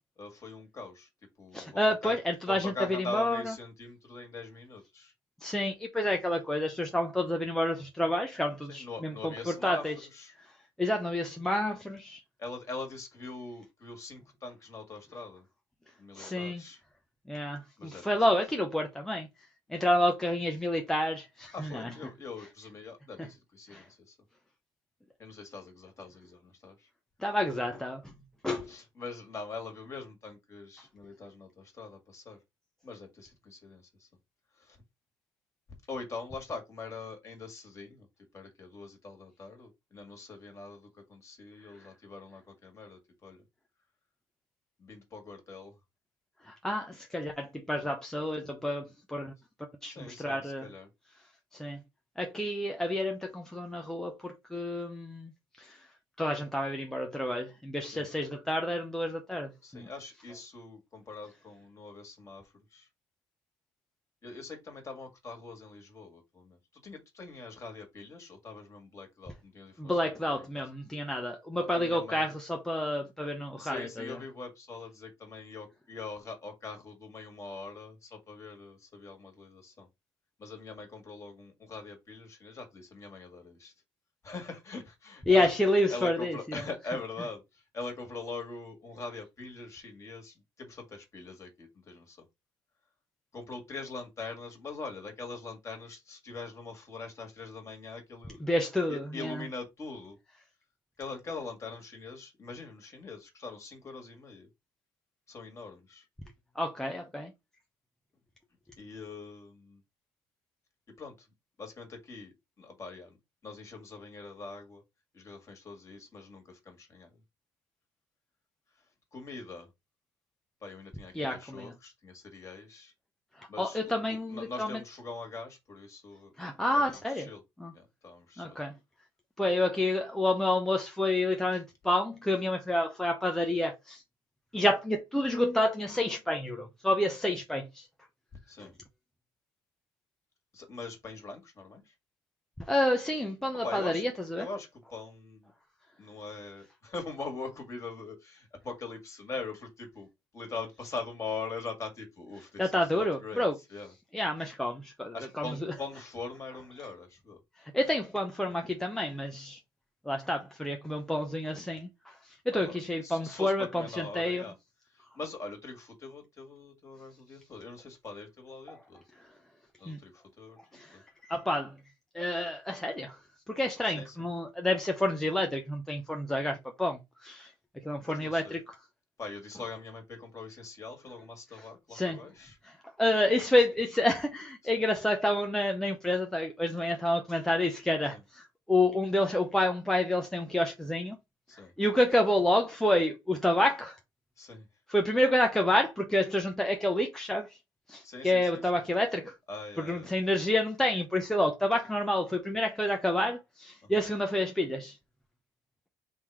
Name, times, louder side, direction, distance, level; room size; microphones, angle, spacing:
voice 1, 0.2-1.1 1.4-2.1 2.5-5.1 8.7-9.8 10.1-10.3 12.4-15.4 16.0-16.8 17.8-18.0 21.5-24.1 25.2-26.9 28.7-32.4 32.8-34.1 34.6-34.8 35.9-38.1 38.3-43.4 44.8-45.7 49.9-50.9 57.9-58.1 59.6-62.4 62.7-62.9 64.2-70.6 71.6-72.3 73.6-79.9 80.4-83.7 84.2-85.5 85.9-87.4 87.7-92.2 93.3-98.4 98.9-100.2 101.0-104.5 105.3-106.0 108.8-109.8 111.0-111.2 111.6-113.2 113.4-114.8 115.1-117.1 119.1-119.7 120.6-122.9 123.5-126.3 126.7-127.4 127.7-128.6 138.5-138.7 140.5-141.9 143.6-144.0 144.4-145.5 146.0-150.1 150.3-153.4 153.7-153.9 155.1-157.4 162.7-162.8 163.0-164.5 164.9-169.0 169.8-170.6 170.9-171.0 173.8-174.2 178.1-178.6 179.2-182.6 188.1-188.2 191.5-191.7 194.4-194.7 198.0-198.6 199.5-200.1 203.8-203.9, left 3 dB, 35° left, 2.0 m, -43 dB
voice 2, 1.5-3.5 5.4-9.9 10.8-12.2 16.2-16.6 17.3-19.3 19.7-21.9 23.7-23.8 27.2-28.0 28.4-28.7 46.5-49.3 49.8-50.7 51.5-51.8 52.2-55.3 55.6-55.8 56.2-59.9 69.8-74.2 85.3-86.6 98.4-99.4 106.6-107.3 121.1-121.7 123.6-124.8 126.4-127.3 127.6-127.7 128.4-128.7 129.4-134.0 134.5-137.8 138.6-138.7 142.7-144.5 152.6-153.5 154.1-155.7 157.7-159.6 160.1-162.1 162.5-164.5 169.9-170.0 170.7-171.7 172.1-173.2 173.5-177.5 177.8-178.8 181.9-182.2 182.6-182.7 183.0-191.2 191.8-194.0 194.9-197.5 197.9-199.3 199.8-205.0, left 1 dB, 5° left, 0.7 m, -29 dB
3.8 x 2.9 x 4.7 m
cardioid pair, 115°, 9 cm